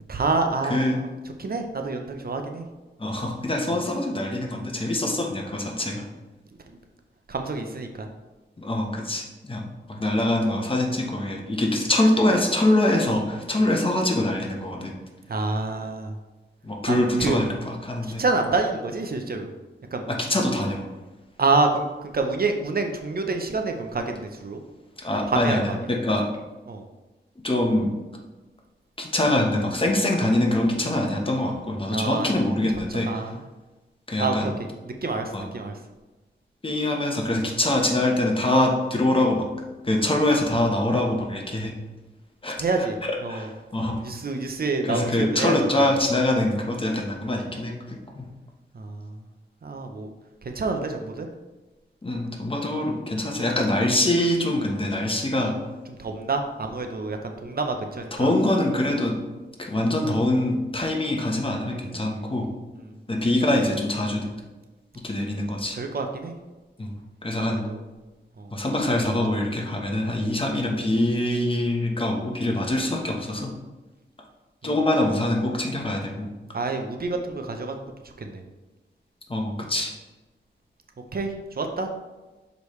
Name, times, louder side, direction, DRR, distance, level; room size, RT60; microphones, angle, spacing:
voice 1, 0.1-1.1 1.4-2.6 3.7-3.8 6.7-6.8 7.3-8.1 15.3-16.1 16.9-17.4 18.0-19.5 19.9-20.1 21.4-24.6 25.3-25.8 26.7-26.8 31.9-32.3 32.8-33.4 34.2-34.5 34.8-35.7 42.6-43.0 43.2-43.5 44.0-45.9 48.7-49.2 49.6-50.1 50.4-51.3 56.0-58.3 62.8-62.9 65.1-65.4 65.7-66.3 67.4-67.8 68.4-68.5 76.5-77.8 78.2-78.4 81.1-81.9, right 3 dB, 55° right, 4 dB, 0.7 m, -27 dB
voice 2, 3.0-6.0 8.6-9.6 9.9-14.9 16.6-18.2 20.1-20.8 25.0-26.3 27.4-27.9 29.0-33.1 34.1-34.5 35.3-35.4 36.6-39.5 39.8-41.7 42.4-42.9 43.3-44.0 44.8-48.2 52.0-55.5 58.2-59.1 59.6-62.5 63.1-64.3 65.0-65.8 66.8-66.9 67.2-67.6 68.5-73.5 74.6-76.3 79.3-79.9, left 1 dB, 30° left, 0 dB, 1.2 m, -24 dB
6.4 x 5.1 x 3.2 m, 1.2 s
wide cardioid pair, 90°, 19 cm